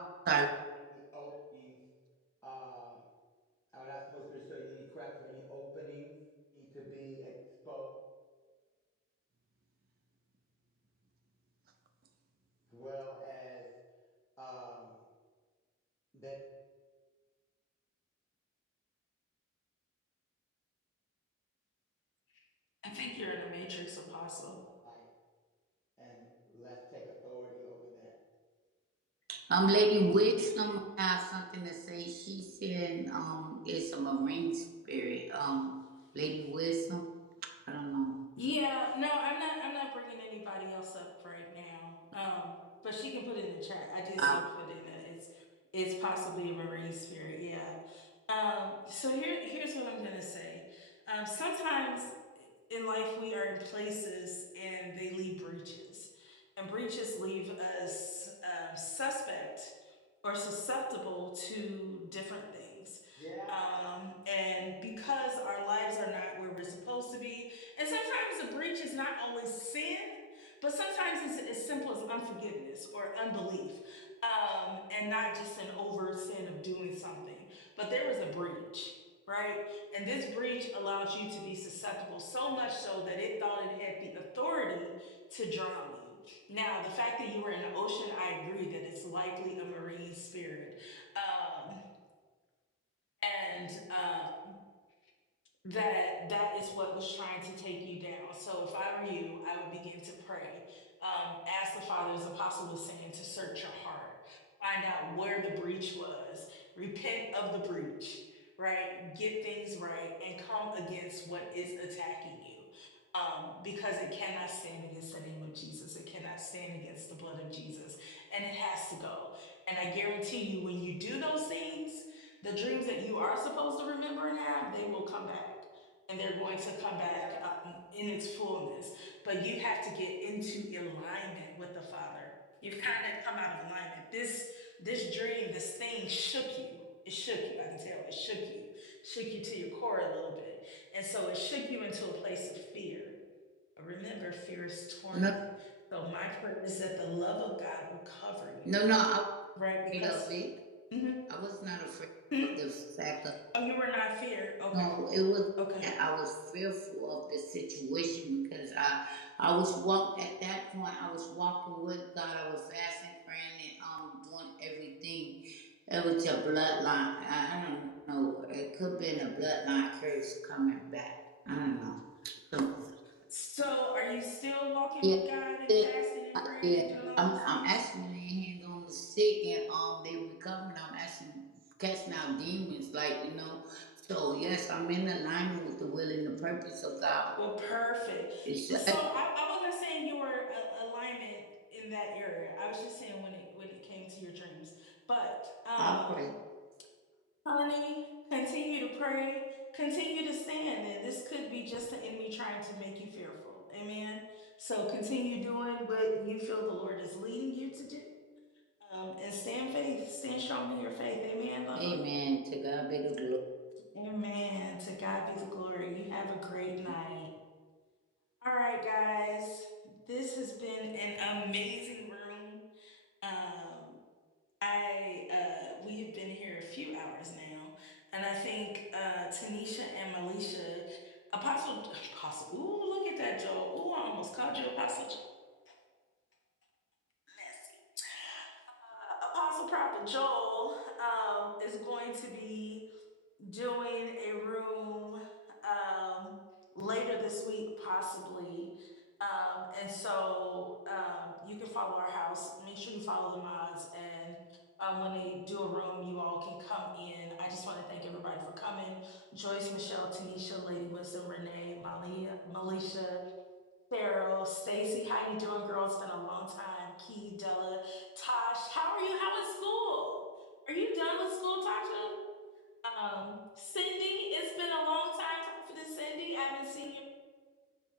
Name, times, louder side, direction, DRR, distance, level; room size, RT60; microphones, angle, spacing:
voice 1, 0.9-1.8 2.4-3.0 3.7-6.2 6.5-7.3 7.6-7.9 12.7-13.7 14.4-15.0 16.1-16.4 23.0-23.2 24.6-25.0 26.0-28.1 29.9-30.1 63.1-63.9 127.1-127.6, right 1 dB, 15° left, -9 dB, 1.2 m, -48 dB
voice 2, 22.8-24.6 38.4-42.6 42.8-45.4 45.7-52.1 52.4-59.7 60.2-63.2 63.5-78.9 79.3-91.8 93.2-94.6 95.6-112.9 113.1-132.3 132.6-136.8 137.1-143.1 143.8-145.4 145.9-148.8 149.6-150.3 150.9-151.2 152.3-152.6 153.5-154.9 155.6-155.9 173.3-177.7 187.4-191.4 191.7-196.3 197.4-199.4 199.7-208.1 208.8-212.0 213.9-217.3 218.4-224.0 224.6-235.3 235.7-235.8 237.3-237.6 238.0-238.5 238.8-242.8 243.4-245.3 245.6-246.3 246.7-248.9 249.2-254.4 254.8-263.2 263.9-270.2 270.7-272.2 272.8-277.0, left 1 dB, 65° left, 2 dB, 1.0 m, -37 dB
voice 3, 29.3-37.1 37.7-38.3 44.2-44.4 145.1-145.3 148.7-149.2 149.9-150.5 151.3-152.1 152.4-152.7 153.0-153.3 154.7-155.5 155.8-172.9 175.0-175.2 175.7-175.9 176.6-176.8 177.2-181.4 181.8-187.4 188.5-188.8 195.8-196.3 211.7-213.4, right 3 dB, 45° right, 4 dB, 0.4 m, -34 dB
5.5 x 4.4 x 4.7 m, 1.5 s
head